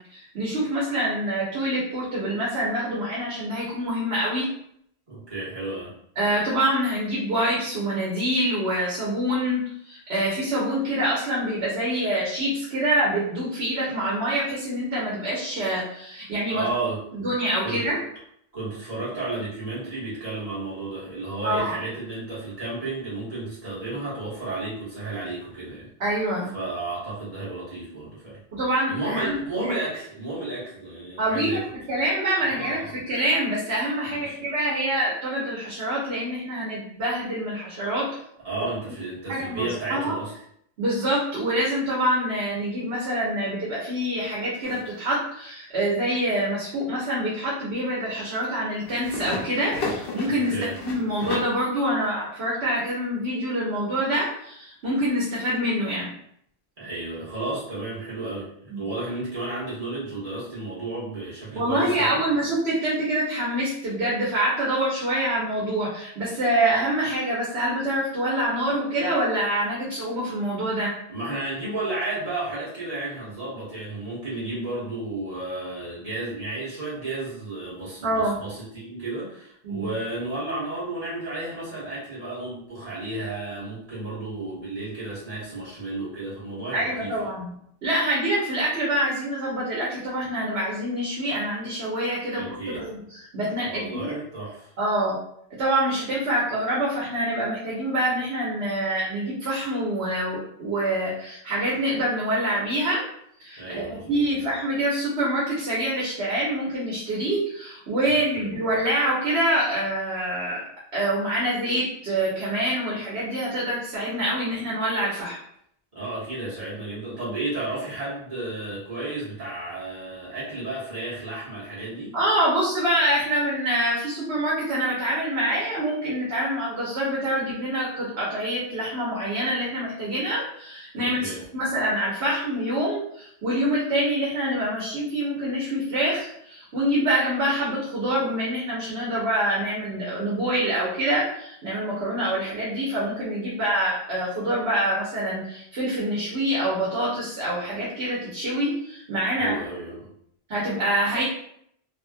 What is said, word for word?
نشوف مثلًا toilet portable مثلًا ناخده معانا عشان ده هيكون مهم أوي. أوكي، حلو ده. آآ طبعًا هنجيب wipes ومناديل وصابون، آآ في صابون كده أصلًا بيبقى زي sheets كده بتدوب في إيدك مع المَيّة بحيث إن أنت ما تبقاش يعني مضغوط آه، في الدنيا أو كنت كده. كنت اتفرّجت على documentary بيتكلّم عن الموضوع ده، اللي هو إيه آه. الحاجات اللي أنت في الcamping اللي ممكن تستخدمها توفّر عليك وتسهّل عليك وكده يعني، أيوه. فأعتقد ده هيبقى لطيف برضه فعلًا. وطبعًا المهم ال أهم المهم حاجة الأكل، المهم الأكل يعني أنا عايز هاجيلك في آكل. الكلام بقى، ما أنا جاية لك آه، في الكلام، بس أهم حاجة ماشي. إيه بقى هي طارد الحشرات، لإن إحنا هنتبهدل من الحشرات، آه، أنت في أنت في حاجة البيئة بتاعتهم نرشها. أصلًا. بالضبط، ولازم طبعًا نجيب مثلًا بتبقى في حاجات كده بتتحط آآ زي مسحوق مثلًا بيتحط بيبعد الحشرات عن التَنس أو كده، ممكن أوكي. نستفيد من الموضوع ده برضه، أنا اتفرّجت على كام فيديو للموضوع ده، ممكن نستفاد منه يعني. أيوه، خلاص تمام حلو أوي. واضح إن أنتِ كمان عندِك knowledge ودرستِ الموضوع بشكل كويس والله يعني. أول ما شُفت التنت كده اتحمست بجد، فقعدت أدوّر شوية على الموضوع، بس أهم حاجة بس هل بتعرف تولّع نار وكده والّا هنجد صعوبة في الموضوع ده؟ ما إحنا هنجيب ولاعات بقى وحاجات كده يعني هتضبّط يعني، وممكن نجيب برضه جاز يعني شوية جاز بس بس آه. بسيطين كده، إمم. ونولّع نار ونعمل عليها مثلًا أكل بقى نطبخ عليها، ممكن برضه بالليل كده snacks marshmallow وكده، فالموضوع يبقى أيوه لطيف يعني. طبعًا. لأ هاجي لك في الأكل بقى، عايزين نضبّط الأكل طبعًا إحنا هنبقى عايزين نشوي، أنا عندي شواية كده كنت أكيد. باحب باتنقّل بيها. والله تحفة. آه. طبعًا مش هتنفع الكهربا، فإحنا هنبقى محتاجين بقى إن إحنا ن نجيب فحم و وحاجات نقدر نولّع بيها. أيوه آآ في مضبوط. فحم كده في السوبر ماركت سريع الاشتعال ممكن نشتريه، أوكي. وبالولاعة وكده آآ آآ ومعانا زيت آه، كمان والحاجات دي هتقدر تساعدنا أوي إن إحنا نولّع الفحم. آه أكيد هيساعدنا جدًا. طب إيه تعرفي حد كويس بتاع أكل بقى فراخ، لحمة، الحاجات دي؟ آه، بُص بقى إحنا من في سوبر ماركت أنا باتعامل معاه، ممكن نتعامل مع الجزار بتاعه يجيب لنا قط قطعية لحمة معيّنة اللي إحنا محتاجينها، نعمل steak أوكي. مثلًا على الفحم يوم، واليوم التاني اللي إحنا هنبقى ماشيين فيه ممكن نشوي فراخ، ونجيب بقى جنبها حبة خضار بما إن إحنا مش هنقدر بقى نعمل نبويل أو كده، نعمل مكرونة أو الحاجات دي، فممكن نجيب بقى آآ خضار بقى مثلًا فلفل نشويه أو بطاطس أو حاجات كده تتشوي معانا، حلو أوي آه. هتبقى هاي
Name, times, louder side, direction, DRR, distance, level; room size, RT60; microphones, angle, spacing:
voice 1, 0.1-4.5 6.2-16.6 17.1-18.0 21.4-21.7 26.0-26.5 28.5-29.3 29.6-29.7 31.2-31.6 31.9-38.1 39.3-40.2 40.8-50.5 50.8-56.1 58.7-58.8 61.6-70.9 78.0-78.4 79.6-79.9 86.7-87.5 87.8-94.2 94.8-95.2 95.6-103.0 103.4-110.6 110.9-115.4 122.1-149.5 150.5-151.2, right 1 dB, 80° right, -6 dB, 1.1 m, -26 dB
voice 2, 5.1-5.9 16.5-17.0 17.6-17.8 18.5-25.9 26.5-28.4 28.9-31.7 32.4-32.9 34.1-34.4 38.4-40.4 50.3-50.7 56.8-62.2 71.1-87.3 92.3-92.8 93.6-94.7 103.6-104.2 108.1-108.5 115.9-122.2 131.0-131.4 149.4-150.1, right 2 dB, 35° right, -9 dB, 1.5 m, -32 dB
sound 1, 44.6-45.0 48.7-51.6, left 3 dB, 70° left, 0.8 m, -33 dB
2.9 x 2.7 x 2.2 m, 0.69 s
omnidirectional pair, 1.0 m